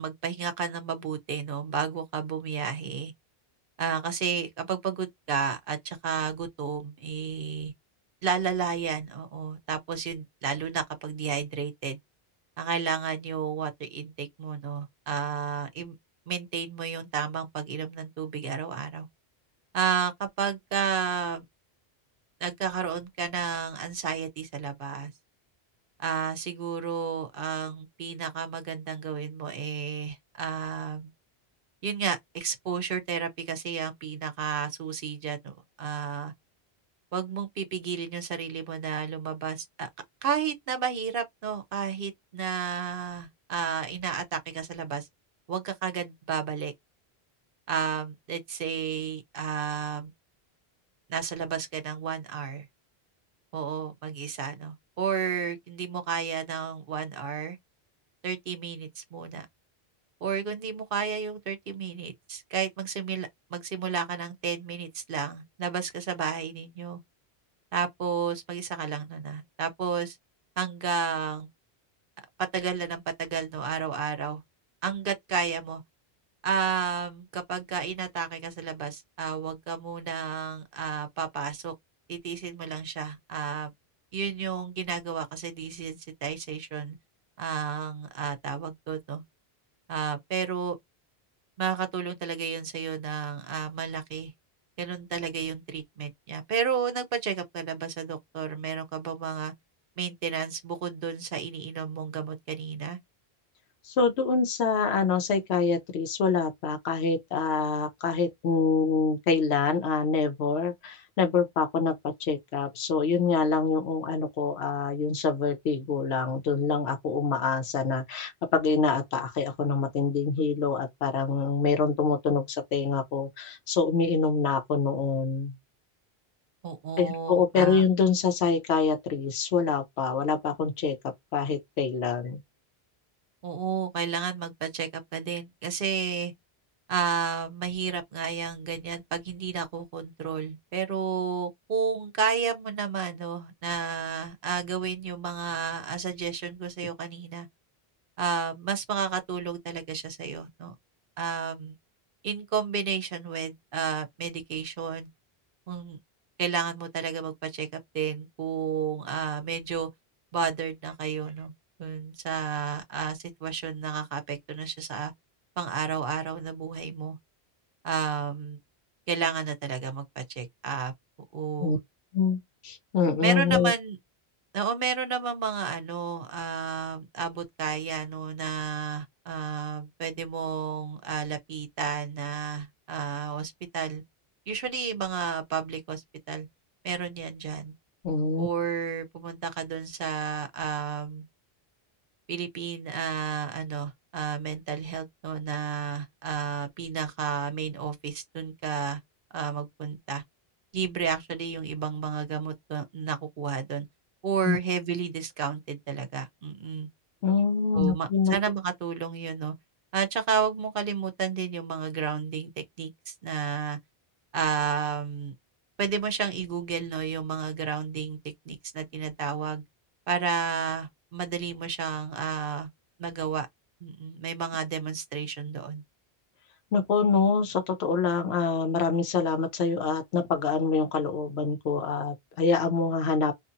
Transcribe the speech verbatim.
magpahinga ka ng mabuti 'no, bago ka bumiyahe. Ah, kasi kapag pagod ka at saka gutom, eh, lalala yan, oo. Tapos yun lalo na kapag dehydrated, ang kailangan yung water intake mo 'no, ah, i-maintain mo yung tamang pag-inom ng tubig araw-araw. Ah, kapagka nagkakaroon ka ng anxiety sa labas, ah, siguro ang pinakamagandang gawin mo, eh, um yun nga, exposure therapy kasi ang pinakasusi diyan 'no. Ah, 'wag mong pipigilin yung sarili mo na lumabas, ah, ka kahit na mahirap 'no, kahit na, ah, inaatake ka sa labas, 'wag ka kaagad babalik. Um, let's say, um, nasa labas ka ng one hour, oo, mag-isa 'no, or hindi mo kaya ng one hour, thirty minutes muna. Or kung di mo kaya yung thirty minutes, kahit magsimula magsimula ka ng ten minutes lang, labas ka sa bahay ninyo. Tapos mag-isa ka lang nun, ah. Tapos hanggang, ah, patagal na ng patagal 'no, araw-araw, hangga't kaya mo. Um, kapagka inatake ka sa labas, ah, 'wag ka munang, ah, papasok, titiisin mo lang siya. Ah, yun yung ginagawa kasi desensitization ang, ah, tawag dun 'no. Ah, pero makakatulong talaga 'yun sa'yo ng, ah, malaki. Gano'n talaga yung treatment niya. Pero nagpa-check-up ka na ba sa doktor? Meron ka bang mga maintenance bukod do'n sa iniinom mong gamot kanina? So doon sa ano psychiatrist wala pa kahit, ah, kahit, hmm, kailan, ah, never, never pa ako nagpa-check-up. So yun nga lang yung ano ko, ah, yung sa vertigo lang, dun lang ako umaasa na kapag inaatake ako ng matinding hilo at parang merong tumutunog sa tenga ko, so umiinom na ako noon. Pero oo, Oo, pero ah, yung dun sa psychiatrist wala pa, wala pa akong check-up kahit kailan. oo, kailangan magpa-check-up ka din kasi, ah, mahirap nga yang ganyan 'pag hindi nakokontrol. Pero kung kaya mo naman 'no na, ah, gawin yung mga, ah, suggestion ko sa'yo kanina, ah, mas makakatulong talaga siya sa'yo 'no. Um, in combination with, ah, medication, kung kailangan mo talaga magpa-check-up din kung, ah, medyo bothered na kayo 'no, dun sa, ah, sitwasyon nakakaapekto na siya sa pang-araw-araw na buhay mo. Um, kailangan na talaga magpa-check-up, oo. Mm, Meron mm. naman oo, meron namang mga ano, um, abot kaya 'no na, ah, puwede mong, ah, lapitan na, ah, ospital. Usually mga public hospital, meron 'yan diyan Hmm, or pumunta ka dun sa, um, Philippine, ah, ano, ah, mental health 'no na, ah, pinaka-main office dun ka, ah, magpunta. Libre actually yung ibang mga gamot na nakukuha dun or heavily discounted talaga, mm. hmm, So, ma okey na sana makatulong yun 'no. At saka wag mong kalimutan din yung mga grounding techniques na, um, puwede mo siyang i-Google 'no, yung mga grounding techniques na tinatawag para madali mo siyang, ah, magawa, mm. May mga demonstration doon. naku 'no, sa totoo lang, ah, maraming salamat sa'yo at napagaan mo yung kalooban ko at hayaan mo nga hanap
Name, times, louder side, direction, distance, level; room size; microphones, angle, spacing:
voice 1, 0.0-3.1 3.8-7.7 8.2-12.0 12.6-16.0 16.3-19.1 19.7-21.4 22.4-25.1 26.0-31.1 31.8-36.3 37.1-39.9 40.2-45.1 45.5-46.7 47.7-50.1 51.1-52.6 53.5-57.6 58.2-59.5 60.2-67.0 67.7-70.2 70.6-71.5 72.4-74.4 74.8-75.8 76.4-81.7 82.1-83.7 84.1-87.0 87.4-89.2 89.9-90.8 91.6-94.3 94.8-99.5 100.0-103.0 126.6-127.8 133.4-136.3 136.9-147.5 148.2-150.8 151.2-151.8 152.2-155.1 155.7-156.0 156.4-159.9 160.3-161.5 161.8-165.1 165.6-167.2 167.8-168.6 169.1-170.9 171.3-171.8 173.2-174.0 174.5-184.0 184.5-186.0 186.3-186.5 186.8-187.7 188.4-191.2 192.3-199.0 199.3-200.2 200.7-203.9 204.2-206.9 207.7-209.5 209.9-212.5 212.8-213.8 214.3-215.3 215.8-218.2 218.5-219.6 220.1-222.7 223.0-223.5 223.8-225.8, right 7 dB, 65° right, 0.8 m, -31 dB
voice 2, 103.8-125.5 127.0-132.4 171.6-171.8 172.1-173.7 188.0-188.5 204.4-204.6 207.2-208.4 226.7-233.3, left 5 dB, 90° left, 0.9 m, -26 dB
2.7 x 2.4 x 2.5 m
omnidirectional pair, 1.1 m